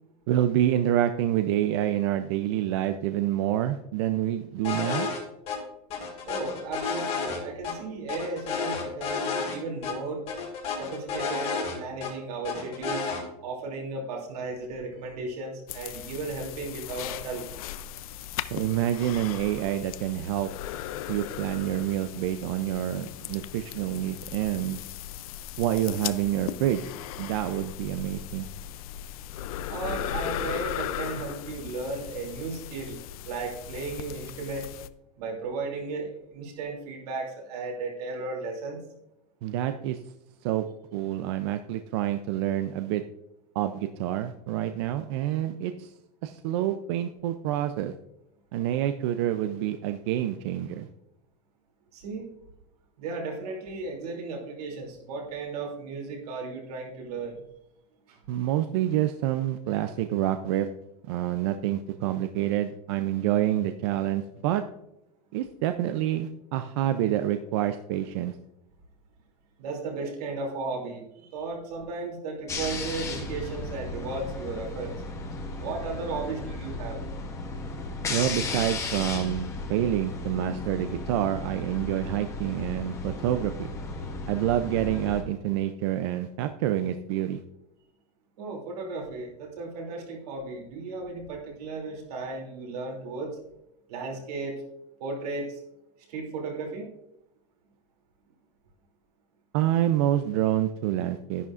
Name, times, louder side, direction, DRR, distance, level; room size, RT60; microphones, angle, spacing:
voice 1, 0.3-5.1 18.5-20.5 21.1-24.8 25.6-26.8 27.2-28.5 39.4-40.0 40.4-40.6 40.9-43.0 43.6-45.9 46.2-47.9 48.5-50.9 58.3-60.7 61.1-64.6 65.3-68.4 78.1-83.7 84.3-87.4 99.5-101.5, right 12 dB, 40° right, 8 dB, 0.4 m, -27 dB
sound 1, 4.6-5.2 5.5-5.6 5.9-7.7 8.1-9.6 9.8-9.9 10.3-12.1 12.4-13.2, left 5 dB, 30° left, 1.8 m, -31 dB
voice 2, 6.3-10.2 10.8-13.1 13.4-17.5 29.7-34.7 35.2-38.8 51.9-52.3 53.0-57.4 58.1-58.2 69.6-74.9 75.6-77.0 88.4-93.4 93.9-94.6 95.0-95.6 96.1-96.9, right 3 dB, 70° right, 0 dB, 2.9 m, -35 dB
sound 2, 15.7-34.9, left 11 dB, 60° left, 0.5 m, -37 dB
sound 3, 72.5-85.2, left 3 dB, 15° left, 0.9 m, -35 dB
11.0 x 10.5 x 2.5 m, 0.86 s
supercardioid pair, 175°, 20 cm